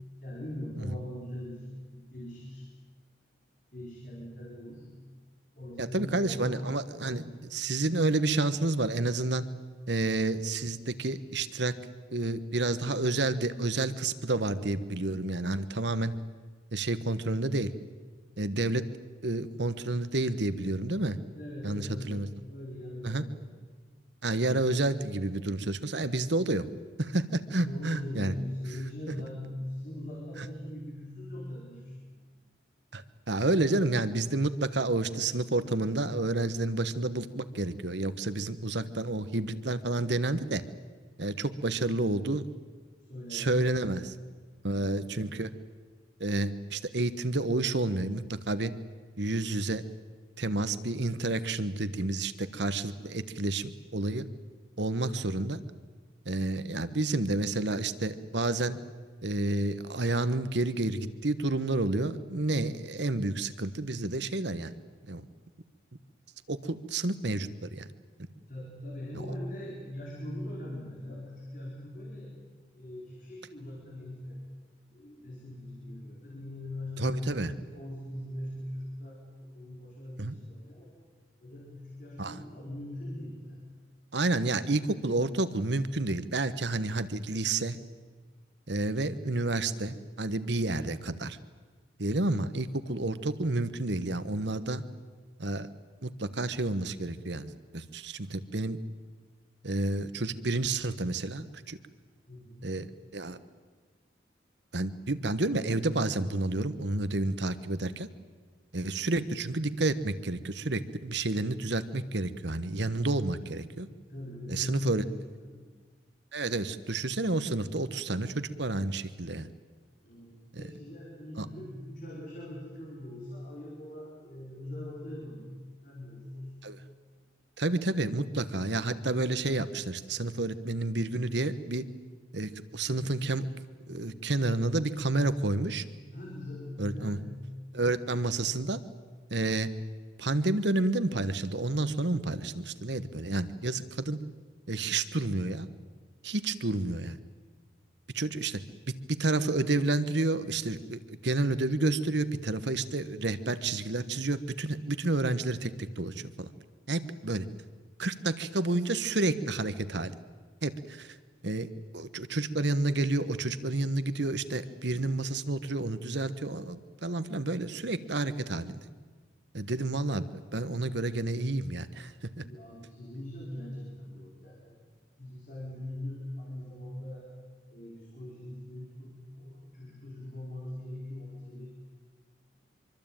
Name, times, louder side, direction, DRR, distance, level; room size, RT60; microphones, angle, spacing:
voice 1, 0.2-2.7 3.7-4.9 5.6-6.7 21.3-23.4 27.5-32.3 43.1-43.7 68.4-72.4 72.8-74.5 74.9-80.9 81.4-83.6 102.3-102.7 113.9-115.6 120.0-126.6 136.1-137.5 172.4-174.8 175.2-177.3 177.7-181.7, left 1 dB, 45° left, -2 dB, 4.6 m, -41 dB
voice 2, 5.8-9.4 9.9-11.7 12.1-16.2 16.7-17.7 18.4-18.8 19.2-21.2 21.6-22.3 23.0-23.2 24.2-26.6 27.0-28.3 30.4-30.5 32.9-40.6 41.2-42.4 43.3-44.1 44.6-45.5 46.2-48.7 49.2-49.8 50.4-54.2 54.8-55.6 56.2-58.8 59.2-64.7 65.1-65.2 66.5-67.9 77.0-77.5 80.2-80.3 82.2-82.4 84.1-87.8 88.7-91.4 92.0-94.8 95.4-95.7 96.0-98.8 99.6-101.8 102.6-103.4 104.7-108.1 108.7-113.9 114.5-115.0 116.3-119.5 120.5-120.7 121.4-121.5 126.6-126.8 127.6-131.9 132.3-133.5 133.9-135.8 136.8-137.2 137.7-138.8 139.3-139.7 140.2-144.2 144.7-145.7 146.2-147.2 148.1-148.6 149.1-156.5 156.9-157.5 158.0-160.1 160.6-161.2 161.4-161.7 161.9-168.7 169.5-170.3 170.5-172.4, right 2 dB, 70° right, 13 dB, 1.3 m, -30 dB
24.5 x 24.0 x 9.1 m, 1.4 s
head